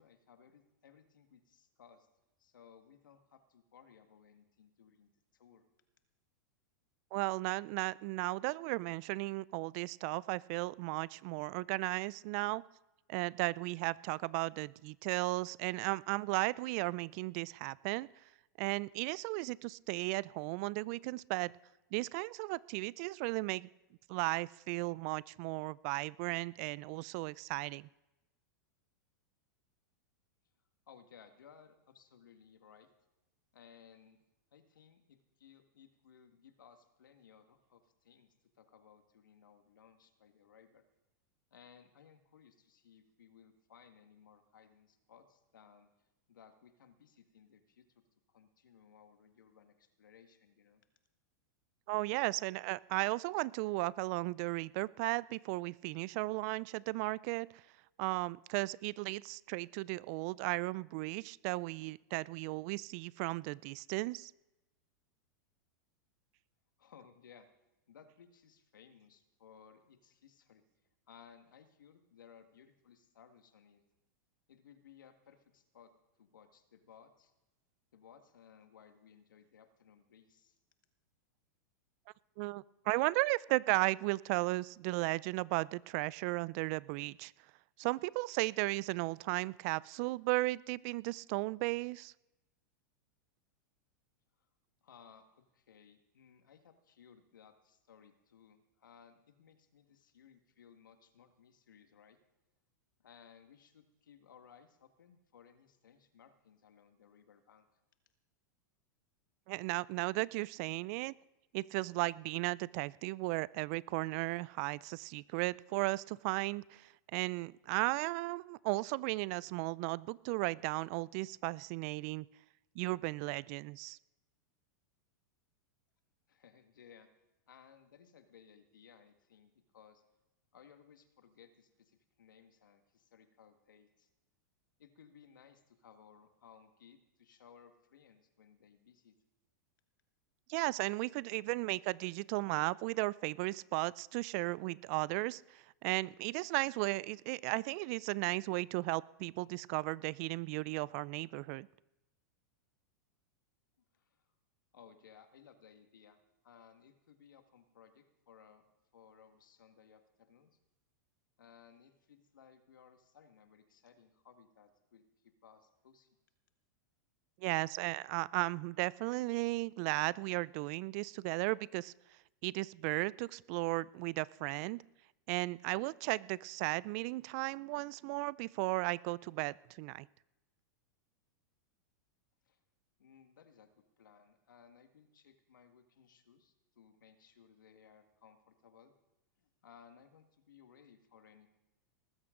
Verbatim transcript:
I have every, everything we discussed, so we don't have to worry about anything during the tour. Well, not, not, now that we're mentioning all this stuff, I feel much more organized now uh, that we have talked about the details. And I'm, I'm glad we are making this happen. And it is so easy to stay at home on the weekends, but these kinds of activities really make life feel much more vibrant and also exciting. Oh yeah, you are absolutely right. And I think it, gi- it will give us plenty of, of things to talk about during our lunch by the river. And I am curious to see if we will find any more hidden spots that, that we can visit in the future to continue our urban exploration, you know? Oh, yes. And uh, I also want to walk along the river path before we finish our lunch at the market. Because it leads straight to the old iron bridge that we that we always see from the distance. Oh, yeah, that bridge is famous for its history, and I hear there are beautiful stars on it. It will be a perfect spot to watch the boats, the boats, and while we enjoy the afternoon breeze. Mm, I wonder if the guide will tell us the legend about the treasure under the bridge. Some people say there is an old time capsule buried deep in the stone base. Uh, okay, mm, I have heard that story too, and it makes me the series feel much more mysterious, right? And we should keep our eyes open for any strange markings along the river bank. Eh, Now, now that you're saying it, it feels like being a detective where every corner hides a secret for us to find. And I am also bringing a small notebook to write down all these fascinating urban legends. Yeah, and that is a great idea, I think, because I always forget the specific names and historical dates. It could be nice to have our own guide to show our friends when they visit. Yes, and we could even make a digital map with our favorite spots to share with others. And it is nice way. It, it, I think it is a nice way to help people discover the hidden beauty of our neighborhood. Oh yeah, I love the idea, and it could be a fun project for our, for our Sunday afternoons. And it feels like we are starting a very exciting hobby that will keep us busy. Yes, uh, I, I'm definitely glad we are doing this together because it is better to explore with a friend. And I will check the exact meeting time once more before I go to bed tonight. Mm, that is a good plan, and I will check my walking shoes to make sure they are comfortable. And I want to be ready for any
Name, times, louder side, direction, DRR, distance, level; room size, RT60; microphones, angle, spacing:
voice 1, 0.0-2.1 2.4-5.6 30.9-32.9 33.5-34.2 34.5-40.8 41.5-45.9 46.3-48.0 48.3-50.8 66.8-67.5 67.9-70.6 71.1-73.8 74.5-75.9 76.2-77.3 77.9-80.6 94.8-102.2 103.0-107.7 126.3-127.1 127.5-130.0 130.5-134.1 134.8-139.2 153.9-154.3 154.7-158.7 158.9-160.5 161.4-166.1 182.5-182.6 183.0-188.9 189.4-191.5, left 7 dB, 85° left, 7 dB, 1.8 m, -61 dB
voice 2, 7.1-12.6 13.1-18.1 18.6-21.5 21.9-23.7 24.1-27.9 51.9-57.5 58.0-64.3 82.4-87.3 87.8-92.1 109.5-111.1 111.5-122.3 122.8-124.0 140.5-151.7 167.4-171.9 172.4-174.8 175.3-180.1, right 23 dB, 50° right, 23 dB, 0.4 m, -35 dB
20.0 x 14.0 x 3.8 m, 0.96 s
hypercardioid pair, 110°, 10 cm